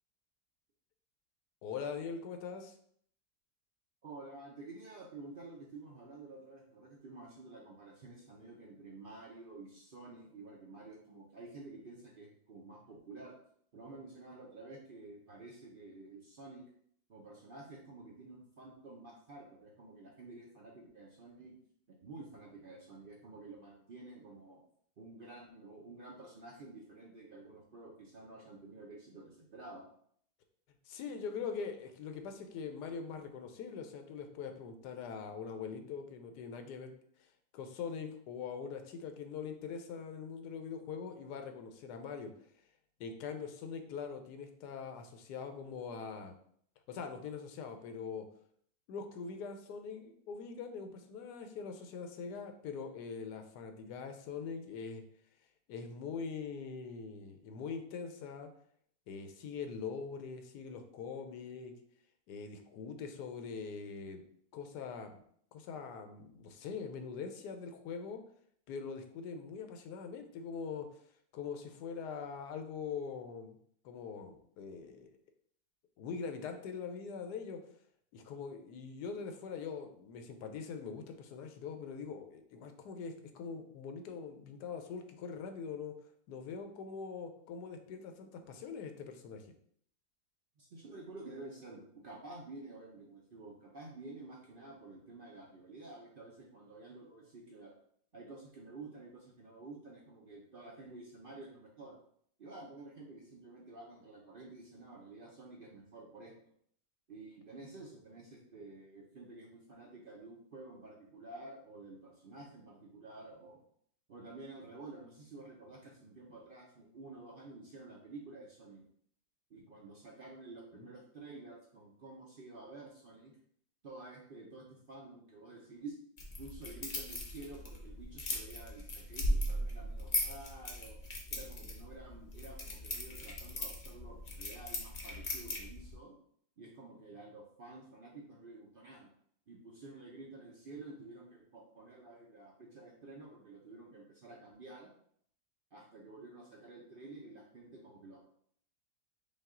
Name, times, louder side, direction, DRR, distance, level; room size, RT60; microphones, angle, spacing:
voice 1, 1.6-2.7 30.9-36.9 37.2-42.3 43.0-46.3 46.9-48.3 48.9-55.0 55.7-58.5 59.1-61.7 62.3-64.2 64.5-65.2 65.5-68.2 68.7-70.9 71.3-73.6 73.8-75.1 76.0-77.6 78.1-86.0 86.3-89.5 120.7-120.9, left 5 dB, 85° left, 6 dB, 1.2 m, -43 dB
voice 2, 4.0-13.4 13.7-16.7 17.1-21.6 21.9-24.6 25.0-29.9 90.6-97.8 98.1-102.0 102.4-106.4 107.1-113.6 114.1-118.8 119.5-123.4 123.8-126.0 126.4-131.0 131.3-136.2 136.6-139.1 139.5-144.9 145.7-148.2, right 2 dB, 55° right, -2 dB, 0.6 m, -51 dB
sound 1, 126.2-135.9, left 1 dB, 40° left, 0.7 m, -38 dB
5.4 x 2.3 x 3.7 m, 0.64 s
omnidirectional pair, 1.7 m